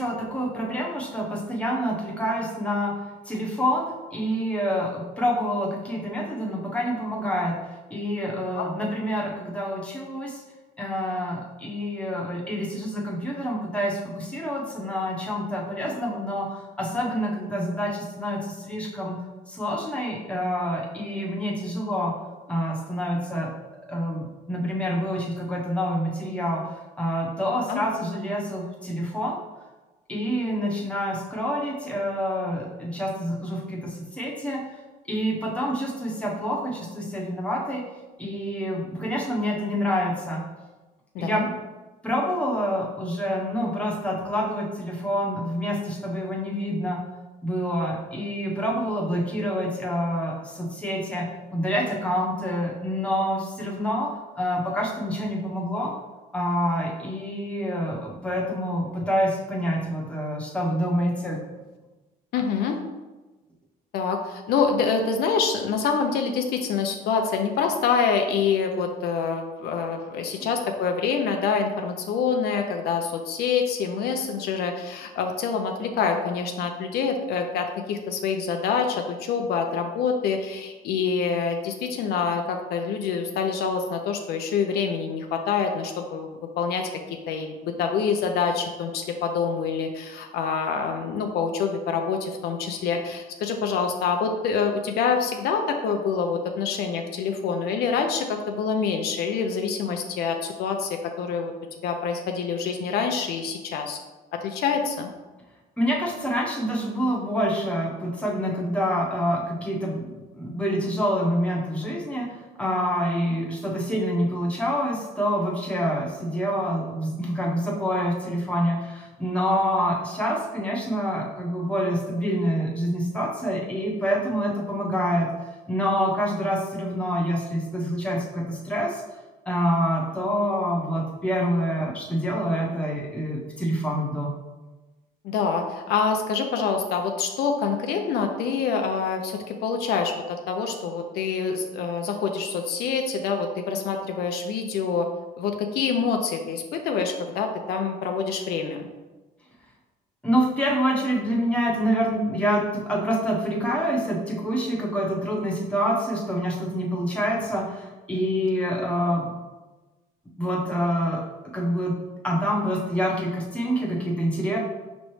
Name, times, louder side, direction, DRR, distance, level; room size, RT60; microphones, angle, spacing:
voice 1, 0.0-3.0 3.2-7.6 7.9-10.4 10.8-19.2 19.5-22.1 22.5-23.5 23.9-26.7 27.0-29.4 30.1-34.6 35.1-37.8 38.2-40.4 41.2-41.5 42.0-47.0 47.4-54.1 54.4-55.9 56.3-61.4 105.8-125.3 125.7-129.0 129.5-134.3 150.2-159.3 160.4-161.2 161.5-161.9 162.2-164.6, equal, 5° left, -3 dB, 0.9 m, -27 dB
voice 2, 41.1-41.5 62.3-62.8 63.9-101.5 101.8-104.0 104.4-105.1 135.2-145.1 145.4-148.8, left 6 dB, 70° left, 4 dB, 0.5 m, -26 dB
5.1 x 3.0 x 3.1 m, 1.2 s
cardioid pair, 110°, 17 cm